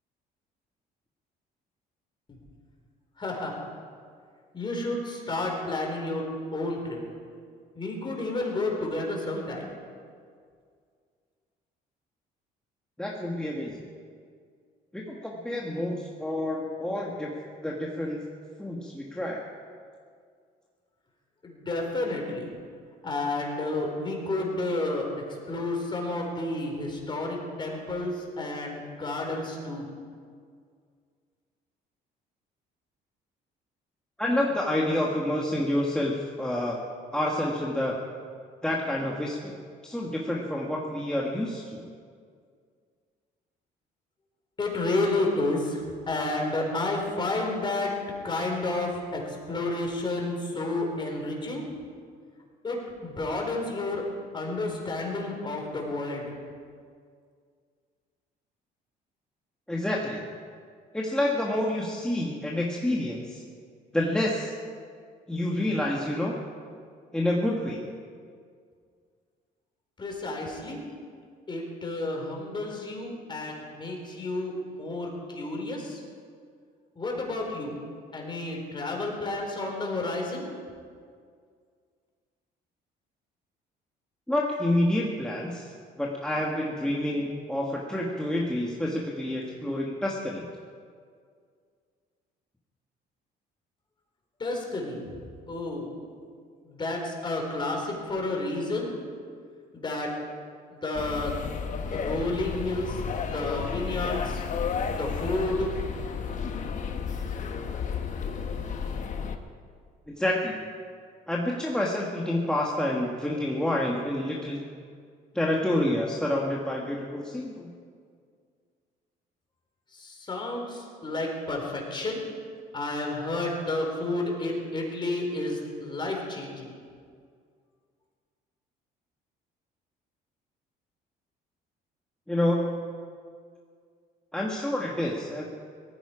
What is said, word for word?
You should start planning your own trip. We could even go together sometime. That would be amazing. We could compare notes on all diff- the different foods we try. Definitely. And uh, we could uh, explore some of the historic temples and gardens too. I love the idea of immersing yourself, uh, ourselves in the that kind of history. So different from what we are used to. It really is. And I find that kind of exploration so enriching. It broadens your understanding of the world. Exactly. It's like the more you see and experience, the less you realize, you know, in a good way. Precisely. It uh, humbles you and makes you more curious. What about you? Any travel plans on the horizon? Not immediate plans, but I have been dreaming of a trip to Italy, specifically exploring Tuscany. Tuscany. Oh, that's a classic for a reason. That the rolling hills, the vineyards, the food. Exactly. I picture myself eating pasta and drinking wine in little territoria surrounded by beautiful scenery. Sounds like perfection. I have heard the food in Italy is life changing. You know, I'm sure it is.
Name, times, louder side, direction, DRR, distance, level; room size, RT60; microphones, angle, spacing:
voice 1, 3.2-3.7 4.5-7.0 7.7-9.7 21.4-22.5 23.0-29.9 44.6-45.8 46.1-47.9 48.2-51.7 52.6-54.0 54.3-56.3 70.0-70.8 71.5-76.0 76.9-77.7 78.1-80.5 94.4-96.0 96.6-98.9 99.7-100.1 100.7-101.4 101.9-104.4 104.9-105.7 119.9-122.2 122.7-126.8, left 2 dB, 30° left, 0 dB, 4.1 m, -31 dB
voice 2, 13.0-13.8 14.9-17.3 17.6-18.2 18.6-19.4 34.2-36.8 37.1-37.9 38.6-39.5 39.8-41.8 59.7-60.2 60.9-63.4 63.9-64.5 65.3-66.3 67.1-67.8 84.3-85.7 86.0-90.4 110.1-110.5 111.3-114.6 115.3-117.7 132.3-132.9 134.3-135.4, left 1 dB, 5° left, -3 dB, 1.6 m, -28 dB
sound 1, 101.0-109.4, left 6 dB, 45° left, 1.2 m, -32 dB
sound 2, 103.4-109.4, right 1 dB, 40° right, 3.7 m, -48 dB
18.0 x 14.5 x 5.0 m, 2.1 s
cardioid pair, 110°, 17 cm